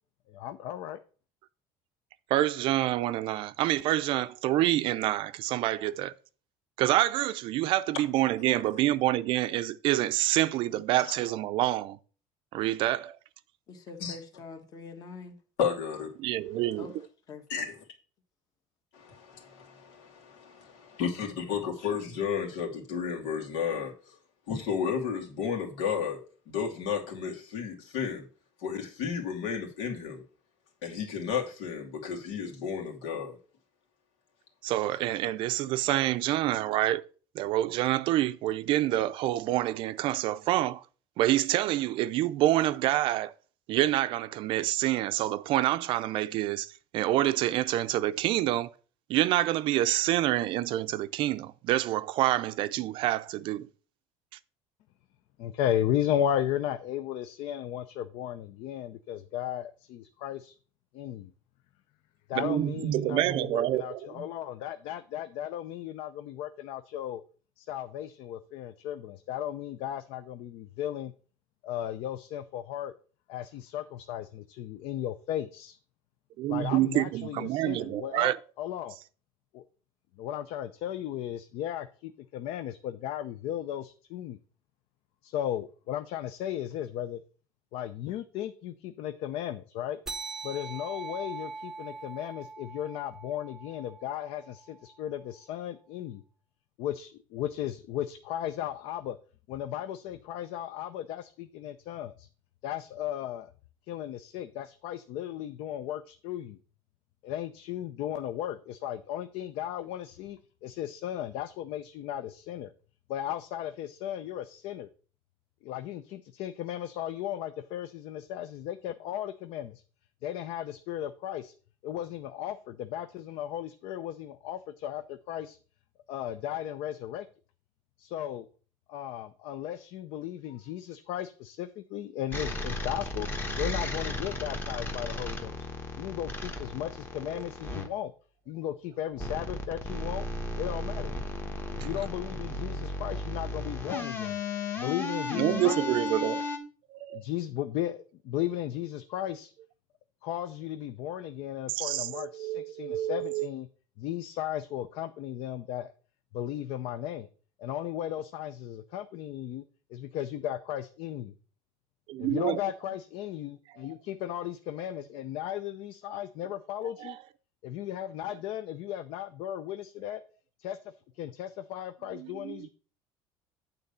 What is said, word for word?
I'm, all right. First John one and nine. I mean, First John three and nine. Can somebody get that? Because I agree with you. You have to be born again, but being born again is isn't simply the baptism alone. Read that. You said First John three and nine. I got it. Yeah, read it. Oh, perfect. This is the book of First John, chapter three and verse nine. Whosoever is born of God doth not commit sin, for his seed remaineth in him, and he cannot sin because he is born of God. So, and, and this is the same John, right, that wrote John three, where you're getting the whole born again concept from. But he's telling you, if you're born of God, you're not going to commit sin. So the point I'm trying to make is, in order to enter into the kingdom, you're not going to be a sinner and enter into the kingdom. There's requirements that you have to do. Okay, reason why you're not able to sin once you're born again, because God sees Christ in you. That don't mean you're not gonna be working out your, hold on. That that that that don't mean you're not gonna be working out your salvation with fear and trembling. That don't mean God's not gonna be revealing uh, your sinful heart as He's circumcising it to you in your face. Like I'm naturally a sinner. Right? Hold on. What I'm trying to tell you is, yeah, I keep the commandments, but God revealed those to me. So what I'm trying to say is this, brother. Like you think you keeping the commandments, right? But there's no way you're keeping the commandments if you're not born again. If God hasn't sent the Spirit of His Son in you, which which is which cries out Abba. When the Bible say cries out Abba, that's speaking in tongues. That's uh healing the sick. That's Christ literally doing works through you. It ain't you doing the work. It's like the only thing God want to see is His Son. That's what makes you not a sinner. But outside of His Son, you're a sinner. Like you can keep the Ten Commandments all you want, like the Pharisees and the Sadducees. They kept all the commandments. They didn't have the Spirit of Christ. It wasn't even offered. The baptism of the Holy Spirit wasn't even offered till after Christ uh, died and resurrected. So um, unless you believe in Jesus Christ specifically and His, his gospel, you're not going to get baptized by the Holy Ghost. You can go keep as much as commandments as you want. You can go keep every Sabbath that you want. It don't matter. If you don't believe in Jesus Christ, you're not going to be born again. Believing in Jesus Christ, disagree with that. Jesus, believing in Jesus Christ causes you to be born again, and according to Mark sixteen to seventeen, these signs will accompany them that believe in my name. And the only way those signs is accompanying you is because you got Christ in you. If you don't got Christ in you and you keeping all these commandments and neither of these signs never followed you, if you have not done, if you have not bear witness to that, testify, can testify of Christ doing these.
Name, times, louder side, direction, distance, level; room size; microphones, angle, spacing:
voice 1, 0.3-1.0 55.4-60.6 60.9-61.3 62.3-67.2 67.6-71.1 71.6-72.9 73.3-75.8 76.5-79.0 79.5-79.6 80.2-84.4 85.2-87.2 87.7-90.0 90.4-96.2 96.8-99.2 99.5-102.3 102.6-103.5 103.9-106.6 107.2-112.7 113.1-114.9 115.6-119.8 120.2-121.5 121.8-125.6 126.1-127.3 128.0-128.5 128.9-133.3 133.6-135.7 136.0-138.1 138.5-140.3 140.6-141.1 141.7-144.4 144.8-145.8 147.1-149.5 150.2-153.7 154.0-155.9 156.3-157.3 157.6-159.6 159.9-161.3 162.2-167.2 167.6-170.2 170.6-172.7, left 11 dB, 60° left, 0.6 m, -35 dB
voice 2, 2.3-6.1 6.8-12.0 12.5-13.2 16.2-16.9 34.6-37.0 37.3-40.8 41.2-43.3 43.7-48.7 49.1-53.7 62.4-64.3 76.4-78.4 137.4-137.5 145.4-146.5 146.9-147.2 151.7-153.5 162.1-162.6 167.0-167.1 172.1-172.7, right 14 dB, 50° right, 0.5 m, -27 dB
voice 3, 13.7-15.4 16.8-16.9 17.3-17.4, left 4 dB, 35° left, 1.3 m, -44 dB
voice 4, 15.6-16.1 17.5-17.8 18.9-20.7 21.0-23.9 24.5-26.2 26.5-28.3 28.6-30.2 30.8-33.4, left 7 dB, 90° left, 2.7 m, -32 dB
sound 1, 90.1-95.0, right 4 dB, 5° right, 0.8 m, -42 dB
sound 2, 132.3-137.9 139.2-146.6, left 2 dB, 20° left, 1.1 m, -34 dB
9.0 x 3.9 x 6.8 m
cardioid pair, 165°, 11 cm